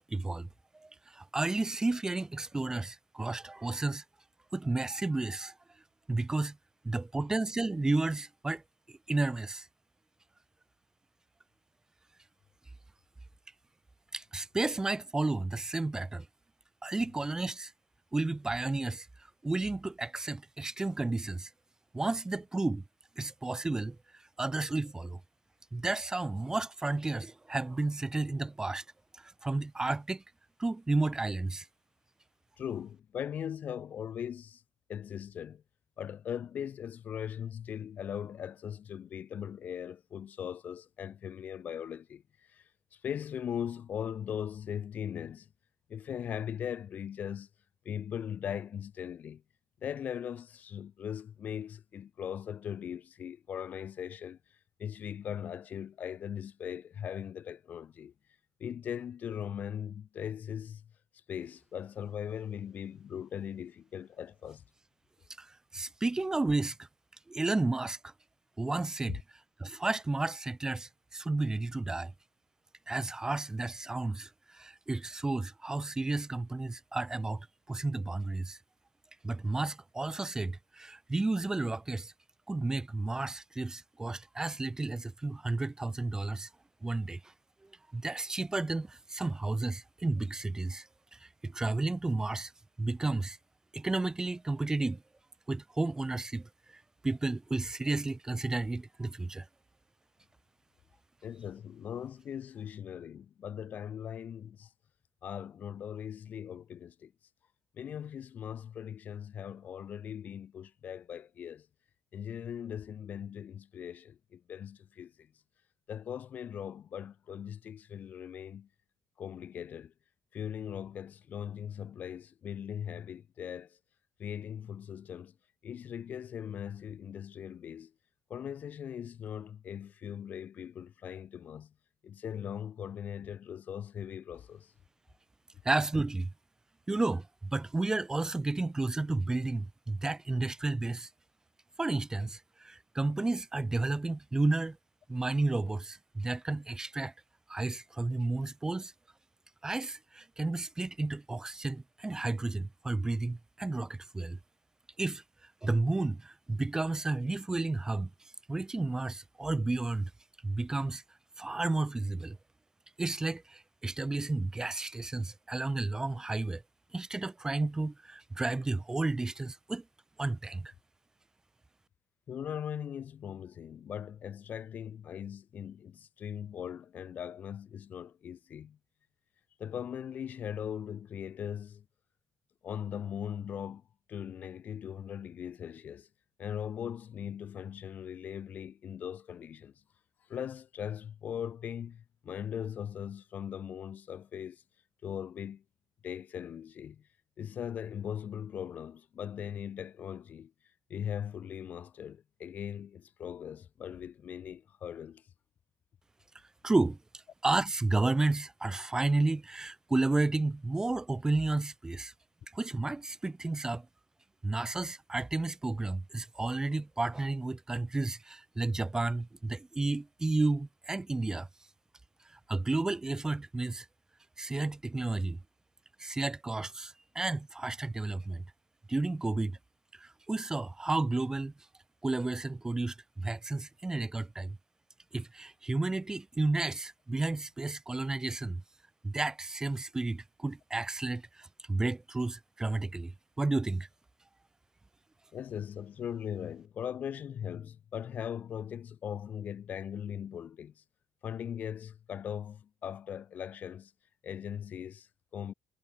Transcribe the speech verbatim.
evolve. Early seafaring explorers crossed oceans with massive risks because the potential rewards were enormous. Space might follow the same pattern. Early colonists will be pioneers willing to accept extreme conditions. Once they prove it's possible, others will follow. That's how most frontiers have been settled in the past, from the Arctic to remote islands. True, pioneers have always existed, but Earth based exploration still allowed access to breathable air, food sources, and familiar biology. Space removes all those safety nets. If a habitat breaches, people die instantly. That level of s- risk makes it closer to deep sea colonization, which we can't achieve either despite having the technology. We tend to romanticize space, but survival will be brutally difficult at first. Speaking of risk, Elon Musk once said the first Mars settlers should be ready to die. As harsh that sounds, it shows how serious companies are about pushing the boundaries. But Musk also said reusable rockets could make Mars trips cost as little as a few hundred thousand dollars one day. That's cheaper than some houses in big cities. If traveling to Mars becomes economically competitive with home ownership, people will seriously consider it in the future. Yes, yes, Musk is visionary, but the timelines are notoriously optimistic. Many of his Mars predictions have already been pushed back by years. Engineering doesn't bend to inspiration, it bends to physics. The cost may drop, but logistics will remain complicated. Fueling rockets, launching supplies, building habitats, creating food systems, each requires a massive industrial base. Colonization is not a few brave people flying to Mars. It's a long, coordinated, resource-heavy process. Absolutely. You know, but we are also getting closer to building that industrial base. For instance, companies are developing lunar mining robots that can extract ice from the moon's poles. Ice can be split into oxygen and hydrogen for breathing and rocket fuel. If the moon becomes a refueling hub, reaching Mars or beyond becomes far more feasible. It's like establishing gas stations along a long highway instead of trying to drive the whole distance with one tank. Lunar mining is promising, but extracting ice in extreme cold and darkness is not easy. The permanently shadowed craters on the moon drop to negative two hundred degrees Celsius, and robots need to function reliably in those conditions. Plus, transporting mined resources from the moon's surface to orbit takes energy. These are the impossible problems, but they need technology we have fully mastered. Again, it's progress, but with many hurdles. True, Earth's governments are finally collaborating more openly on space, which might speed things up. NASA's Artemis program is already partnering with countries like Japan, the E- EU, and India. A global effort means shared technology, shared costs, and faster development. During COVID, we saw how global collaboration produced vaccines in a record time. If humanity unites behind space colonization, that same spirit could accelerate breakthroughs dramatically. What do you think? Yes, yes, absolutely right. Collaboration helps, but have projects often get tangled in politics. Funding gets cut off after elections, agencies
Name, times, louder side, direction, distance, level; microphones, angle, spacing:
voice 1, 0.1-0.5 0.7-4.0 4.5-5.5 6.1-6.6 6.8-8.6 8.9-9.7 14.1-16.3 16.8-17.7 18.1-19.1 19.4-21.5 21.9-22.8 23.2-25.2 25.7-28.8 29.1-30.2 30.6-31.7 65.4-66.9 67.3-68.1 68.6-69.2 69.6-72.1 72.9-78.6 79.2-82.1 82.5-86.5 86.8-87.3 87.6-92.5 92.8-93.4 93.7-95.0 95.5-99.5 135.6-136.3 136.9-141.1 141.8-144.8 145.1-147.1 147.5-148.9 149.6-154.4 155.0-155.2 155.6-158.1 158.5-160.1 160.4-161.0 161.4-162.4 163.0-166.6 166.9-169.8 170.2-170.7 206.6-212.1 212.5-213.9 214.4-221.5 222.3-223.9 224.4-225.4 226.0-228.4 228.9-229.6 229.9-231.5 232.0-234.6 235.1-238.6 239.0-243.1 243.4-243.9, right 2 dB, 20° right, 6.2 m, -32 dB
voice 2, 32.6-34.6 34.9-35.6 36.0-42.2 42.5-45.5 45.9-47.5 47.8-49.4 49.8-54.4 54.8-58.1 58.6-60.8 61.3-64.6 69.1-69.2 101.2-104.7 105.2-107.1 107.7-111.7 112.1-115.3 115.9-118.7 119.2-119.9 120.3-123.8 124.2-125.3 125.6-127.9 128.3-131.7 132.0-134.7 172.3-178.8 179.6-181.8 182.6-183.8 184.1-186.1 186.4-189.7 190.3-194.6 195.0-195.6 196.0-197.0 197.4-200.5 200.9-205.2 245.3-250.8 251.2-253.9 254.2-255.5, left 9 dB, 55° left, 5.1 m, -39 dB
supercardioid pair, 75°, 3 cm